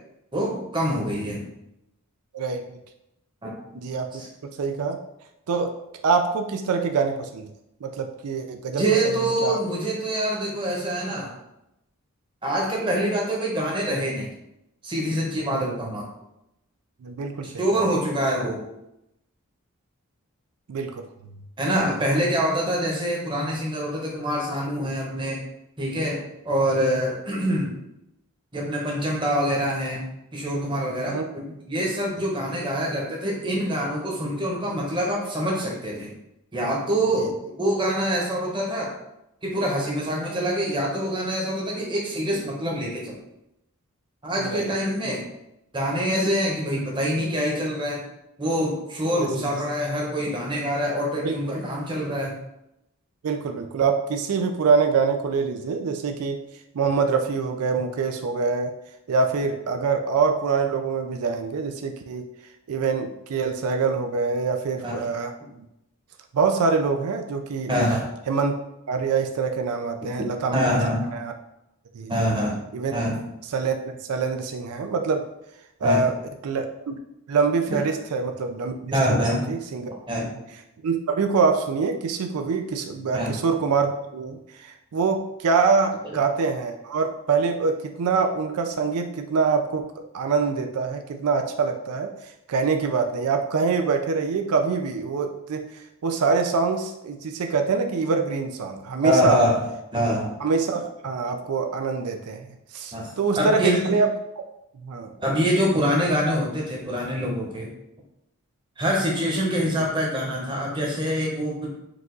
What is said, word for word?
वो कम हो गई है। राइट। जी, आपने बिल्कुल सही कहा। तो आपको किस तरह के गाने पसंद हैं? मतलब कि गज़ल मुझे पसंद है क्या तो आपको? मुझे तो यार देखो ऐसा है ना, आजकल पहली बात तो कोई गाने रहे नहीं, सीधी सच्ची बात बताऊं ना, बिल्कुल सही शोर कहा। हो चुका है वो। बिल्कुल। है ना, पहले क्या होता था, जैसे पुराने सिंगर होते थे, कुमार सानू है अपने, ठीक है, और ये अपने पंचम दा वगैरह हैं, किशोर कुमार वगैरह, हुँ, हुँ। ये सब जो गाने गाया करते थे, इन गानों को सुन के उनका मतलब आप समझ सकते थे। या तो जी, वो गाना ऐसा होता था कि पूरा हंसी मजाक में चला गया, या तो वो गाना ऐसा होता था कि एक सीरियस मतलब लेके चला। आज के राइट। टाइम में गाने ऐसे हैं कि भाई पता ही नहीं क्या ही चल रहा है, वो शोर यस, घुसा यस। पड़ा है, हर कोई गाने गा रहा है, ऑटो ट्यून का बिल्कुल। काम चल रहा है। बिल्कुल, बिल्कुल। आप किसी भी पुराने गाने को ले लीजिए, जैसे कि मोहम्मद रफ़ी हो गए, मुकेश हो गए, या फिर अगर और पुराने लोगों में भी जाएँगे, जैसे कि इवन केएल सहगल हो गए, या फिर हाँ अ, बहुत सारे लोग हैं जो कि हाँ हाँ हेमंत आर्या इस तरह के नाम आते हैं, लता हाँ हाँ मंगेशकर हैं, हाँ हाँ इवन हाँ शैलेंद्र शैलेंद्र सिंह हैं, मतलब अ, हाँ एक ल लंबी फ़हरिस्त है, मतलब लंबी हाँ लिस्ट है हाँ उनकी सिंगर हाँ की। उन सभी को आप सुनिए, किसी को भी किस ब हाँ किशोर कुमार को सुनिए, वो क्या गाते हैं, और पहले अ, कितना उनका संगीत कितना आपको क आनंद देता है, कितना अच्छा लगता है, कहने की बात नहीं। आप कहीं भी बैठे रहिए, कभी भी वो त वो सारे सॉन्ग्स जिसे कहते हैं ना कि एवरग्रीन सॉन्ग, हाँ हमेशा हाँ हाँ हमेशा हाँ, आपको आनंद देते हैं। हाँ। तो उस अब तरह ये के गाने आप हाँ, अब ये जो पुराने गाने होते थे पुराने लोगों के, हर सिचुएशन के हिसाब का एक गाना था। अब जैसे वो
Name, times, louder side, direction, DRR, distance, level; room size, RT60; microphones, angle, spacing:
voice 1, 0.3-1.4 3.4-3.6 4.1-4.3 8.8-11.3 12.4-14.3 14.8-16.0 17.4-18.7 21.6-25.4 25.8-27.7 28.5-30.0 30.3-31.2 31.5-36.1 36.5-38.9 39.4-43.2 44.2-45.2 45.7-48.0 48.4-52.3 64.8-65.0 67.7-68.1 70.5-71.1 72.1-72.6 72.9-73.2 75.8-76.0 77.7-77.8 78.9-79.4 80.1-80.3 83.1-83.4 86.0-86.2 99.0-99.6 99.9-100.3 102.9-103.1 103.4-103.8 105.2-107.7 108.8-111.7, equal, 20° right, -2 dB, 0.8 m, -25 dB
voice 2, 2.3-2.8 3.8-4.1 4.6-5.0 5.5-5.7 6.0-7.5 7.8-9.6 15.5-15.7 17.0-17.8 20.7-21.0 31.1-31.2 37.2-37.3 44.4-44.7 45.1-45.2 49.2-49.3 51.2-51.6 53.2-56.4 56.7-58.7 59.1-62.2 62.7-65.3 66.3-67.7 68.3-68.5 68.9-70.8 71.1-71.3 71.9-72.1 72.7-72.9 73.5-75.2 75.8-76.1 76.4-77.0 77.3-79.9 80.8-89.9 90.1-92.1 92.5-95.7 96.0-99.5 100.4-104.1 104.8-105.1, right 4 dB, 85° right, 5 dB, 0.4 m, -25 dB
4.7 x 2.4 x 3.8 m, 0.85 s
head